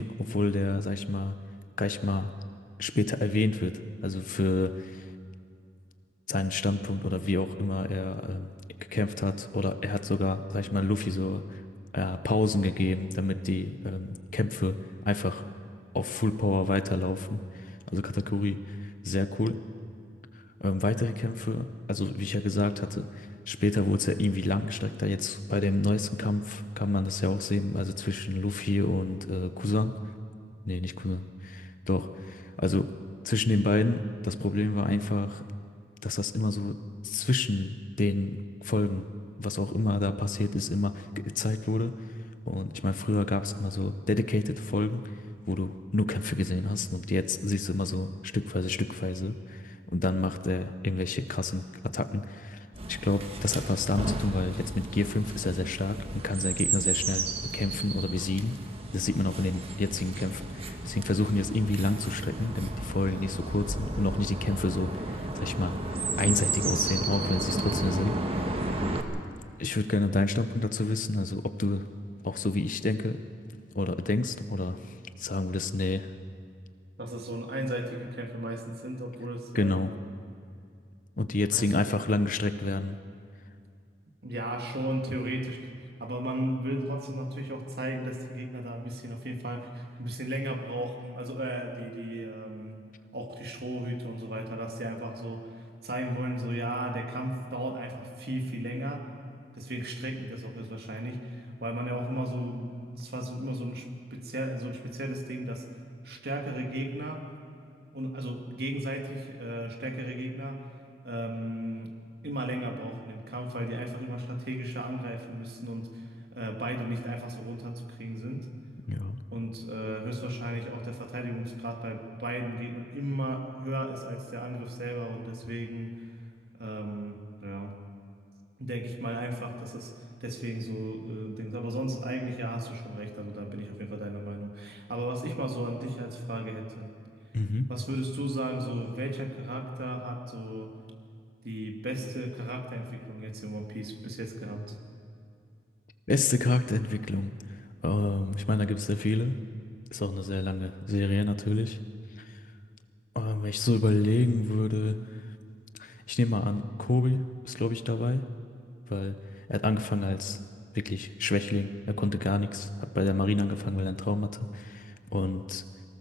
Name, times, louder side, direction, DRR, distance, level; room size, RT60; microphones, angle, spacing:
voice 1, 0.0-1.4 1.8-2.3 2.8-5.1 6.3-8.5 8.9-11.6 11.9-14.8 15.0-15.4 15.9-19.6 20.6-29.9 30.6-32.9 33.2-35.4 36.0-36.8 37.0-39.1 39.4-41.9 42.5-45.2 45.5-57.3 57.5-58.6 58.9-68.8 69.6-71.9 72.2-73.2 73.7-76.1 79.5-79.9 81.2-83.0 118.9-119.2 137.3-137.7 146.1-147.3 147.8-149.4 149.9-151.8 152.2-152.3 153.1-155.3 155.8-158.3 158.9-160.4 160.7-165.6, left 2 dB, 50° left, 12 dB, 0.8 m, -29 dB
Chirp tweet, 52.7-69.0, right 3 dB, 35° right, 1.3 m, -33 dB
voice 2, 77.0-79.9 81.5-81.9 84.2-85.7 86.0-92.8 93.1-99.1 99.5-105.7 106.0-107.3 107.9-110.6 111.0-112.0 112.2-118.5 119.3-125.9 126.6-127.8 128.6-129.9 130.2-136.9 137.7-140.7 141.4-144.8, right 1 dB, 60° right, 3 dB, 2.3 m, -35 dB
24.0 x 17.5 x 7.0 m, 2.4 s
head